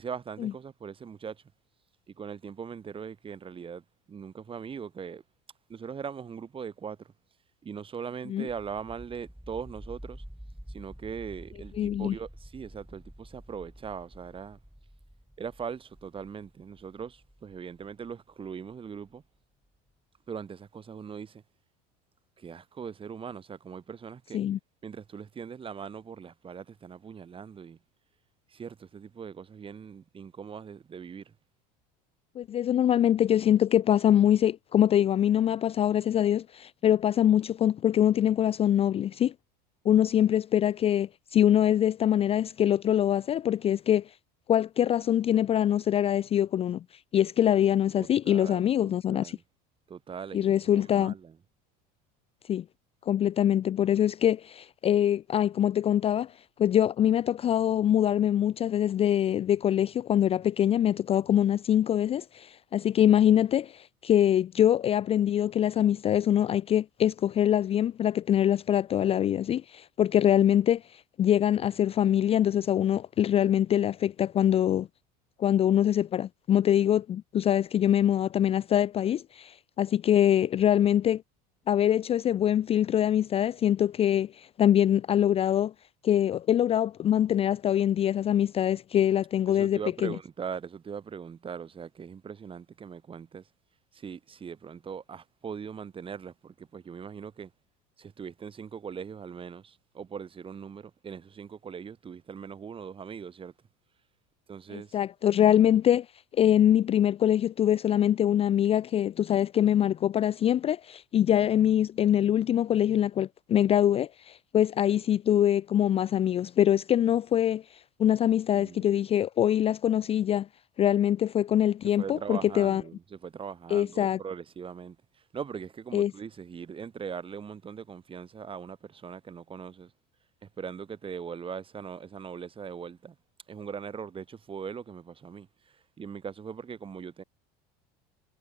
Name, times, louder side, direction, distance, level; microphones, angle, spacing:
voice 1, 0.0-1.4 2.2-5.2 5.7-7.1 7.6-10.2 10.7-14.6 15.4-19.2 20.3-21.4 22.4-27.8 28.5-31.3 47.9-49.4 49.9-51.4 89.5-93.5 93.9-97.5 98.0-103.5 104.5-105.0 118.2-118.9 122.0-129.9 130.6-133.1 133.5-137.2, right 7 dB, 25° right, 3.2 m, -40 dB
sound 1, 8.5-19.2, equal, ahead, 3.7 m, -49 dB
voice 2, 11.8-12.1 24.3-24.6 32.4-39.3 39.9-44.1 44.5-46.8 47.1-49.4 50.3-51.1 52.5-52.6 53.1-56.3 56.6-74.9 75.4-81.2 81.7-85.7 86.0-90.1 104.7-106.1 106.4-120.5 120.8-122.8 123.7-124.2 125.9-126.1, left 10 dB, 30° left, 0.5 m, -24 dB
supercardioid pair, 120°, 20 cm